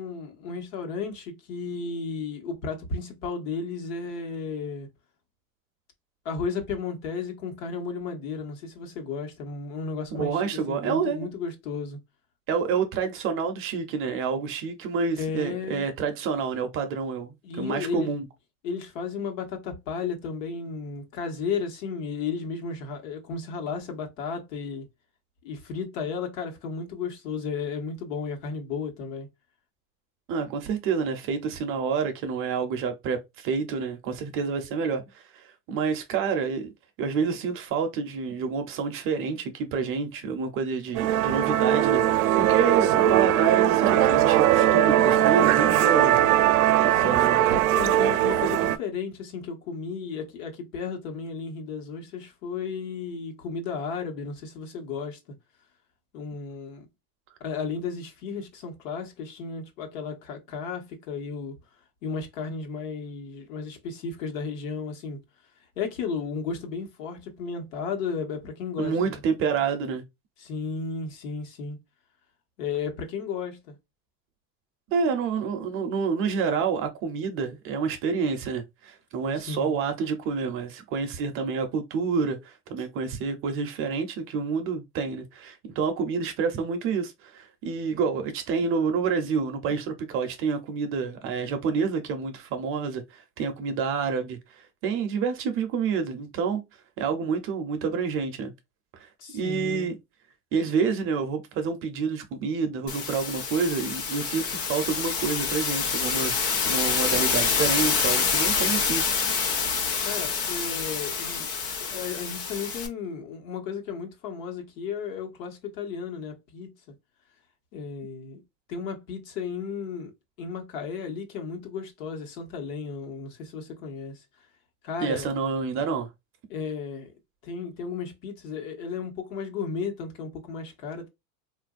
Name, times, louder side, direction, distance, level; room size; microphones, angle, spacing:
voice 1, 0.0-4.9 6.2-10.4 10.7-12.0 15.2-15.9 17.4-18.1 18.6-24.9 25.4-29.3 46.9-55.2 56.1-56.9 57.4-61.6 62.0-65.2 65.8-69.2 70.4-71.8 72.6-73.7 79.4-79.8 99.2-99.9 110.0-111.5 111.8-116.7 117.7-118.4 118.7-124.2 124.8-125.3 126.5-127.1 127.4-131.1, left 5 dB, 65° left, 1.2 m, -34 dB
voice 2, 10.2-11.3 12.5-18.3 30.3-36.7 37.0-46.2 46.8-47.4 68.8-70.0 74.9-96.6 97.0-98.5 99.0-100.0 100.5-106.3 106.7-109.0 125.0-126.1, right 5 dB, 30° right, 0.5 m, -28 dB
Musical instrument, 40.9-48.8, right 12 dB, 80° right, 0.6 m, -20 dB
sound 1, 102.9-112.9, left 6 dB, 50° left, 1.0 m, -27 dB
3.8 x 2.5 x 2.3 m
supercardioid pair, 150°, 42 cm